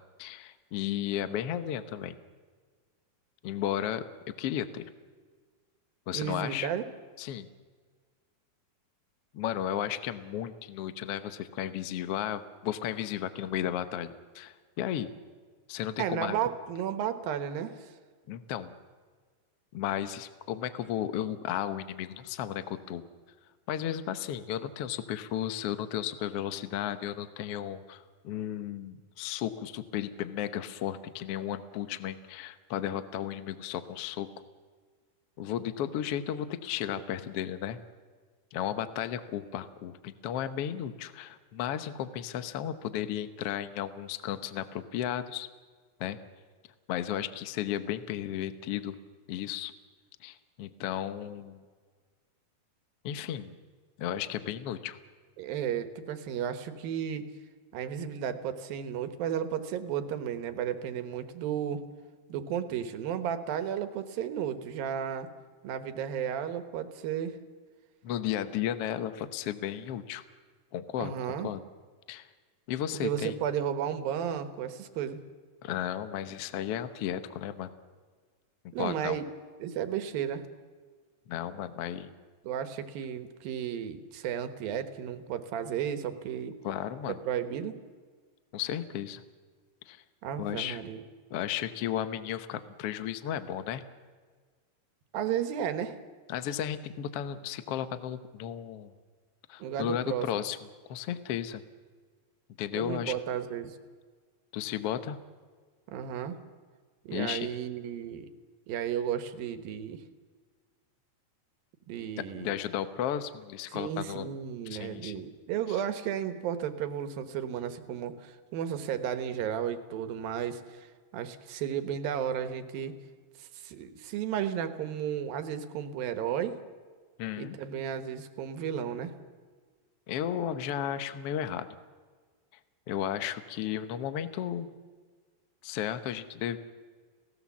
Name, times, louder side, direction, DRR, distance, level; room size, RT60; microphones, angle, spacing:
voice 1, 0.2-2.2 3.4-4.1 4.4-4.9 6.1-6.7 7.2-7.5 9.3-15.1 15.7-16.4 18.3-18.7 19.7-23.0 23.7-34.3 35.4-37.8 38.5-45.5 46.0-46.2 46.9-49.0 49.3-49.7 50.2-51.6 53.0-53.6 54.0-55.0 68.0-70.2 70.7-71.1 71.4-71.6 72.1-72.3 72.7-73.3 75.6-77.7 78.8-79.2 81.3-82.1 86.6-87.2 88.5-89.2 89.9-90.0 90.3-90.8 91.3-93.8 96.3-98.9 99.5-100.6 100.9-101.6 102.6-103.1 104.5-105.2 107.1-107.5 112.4-114.3 114.7-115.2 127.2-127.6 130.1-131.7 132.9-134.7 135.6-136.6, left 10 dB, 80° left, 11 dB, 1.3 m, -34 dB
voice 2, 6.1-6.8 16.0-17.9 55.4-57.3 57.7-61.8 62.3-65.3 65.6-67.4 71.0-71.5 72.9-75.2 78.7-79.2 79.6-80.4 82.4-86.6 87.2-87.8 90.2-91.0 95.1-96.0 99.6-100.3 102.7-103.8 105.9-106.4 107.1-108.3 108.7-110.0 111.9-112.6 113.7-120.9 121.1-122.9 123.4-126.6 127.4-129.1, right 9 dB, 75° right, 9 dB, 2.9 m, -33 dB
30.0 x 17.5 x 7.3 m, 1.5 s
omnidirectional pair, 4.2 m